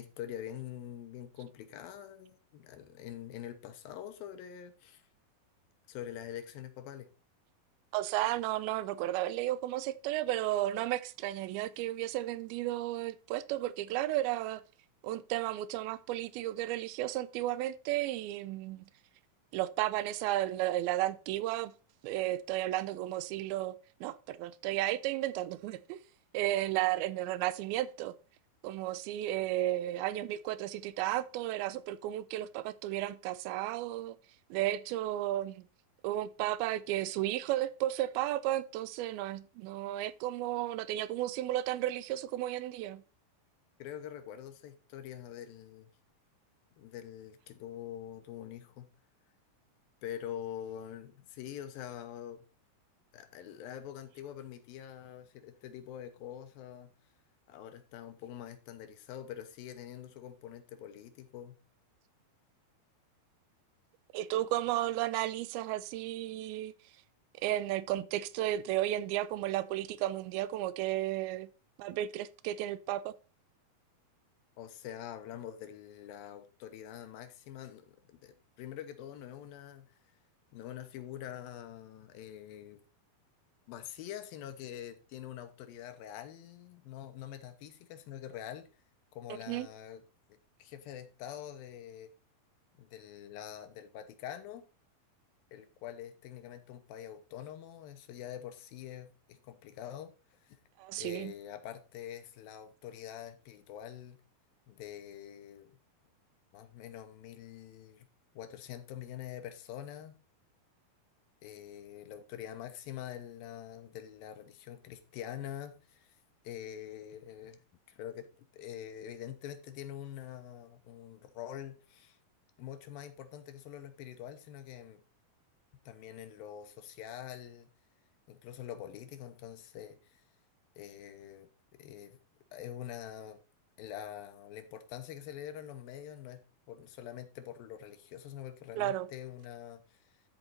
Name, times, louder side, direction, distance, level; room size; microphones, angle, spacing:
voice 1, 0.0-5.0 5.9-7.1 43.8-45.9 46.8-48.9 50.0-52.4 53.1-56.9 57.5-61.6 74.6-79.9 80.5-82.8 83.7-88.7 89.2-90.0 90.6-92.1 92.8-94.6 95.5-100.6 101.0-104.2 104.7-105.7 106.5-108.1 108.4-110.2 111.4-116.2 116.4-117.6 117.9-118.3 118.5-122.2 122.6-125.0 125.9-127.7 128.3-130.2 130.8-132.2 132.5-133.4 133.8-140.0, left 10 dB, 80° left, 2.6 m, -45 dB
voice 2, 7.9-14.6 15.0-18.9 19.5-21.7 22.0-26.0 26.3-28.1 28.6-34.2 34.5-35.6 36.0-43.0 64.1-66.7 67.4-71.5 71.8-73.1 89.5-89.7 100.8-101.3 138.8-139.1, right 14 dB, 85° right, 2.4 m, -33 dB
13.5 x 4.5 x 4.0 m
omnidirectional pair, 4.3 m